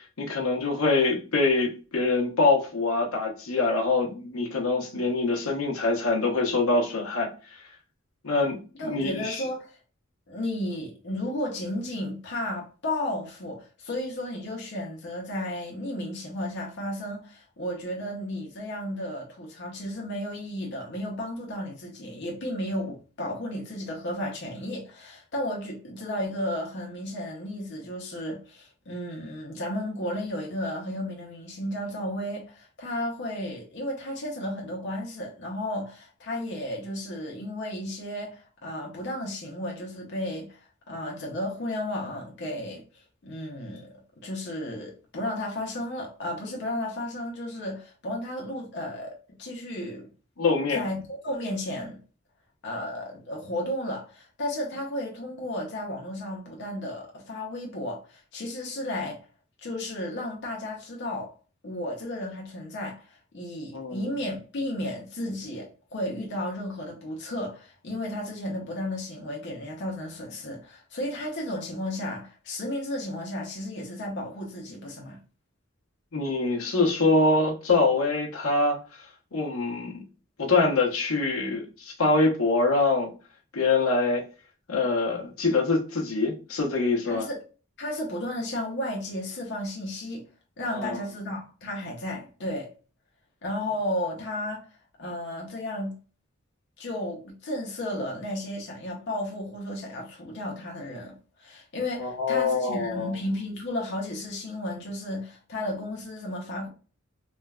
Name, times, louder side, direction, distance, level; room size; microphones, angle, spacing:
voice 1, 0.2-7.6 8.2-8.6 8.8-9.4 50.4-50.9 63.7-64.0 76.1-79.0 79.3-80.0 80.4-83.1 83.5-84.2 84.7-87.3 90.7-91.0 95.0-95.1 102.0-103.1, left 3 dB, 90° left, 0.8 m, -24 dB
voice 2, 8.8-9.8 10.3-42.8 43.2-43.9 44.2-50.1 50.7-52.0 52.6-59.2 59.6-61.3 61.6-75.2 87.0-87.4 87.8-90.2 90.6-92.7 93.4-94.6 95.0-96.0 96.8-106.7, left 1 dB, 55° left, 0.6 m, -33 dB
3.2 x 2.2 x 2.3 m
head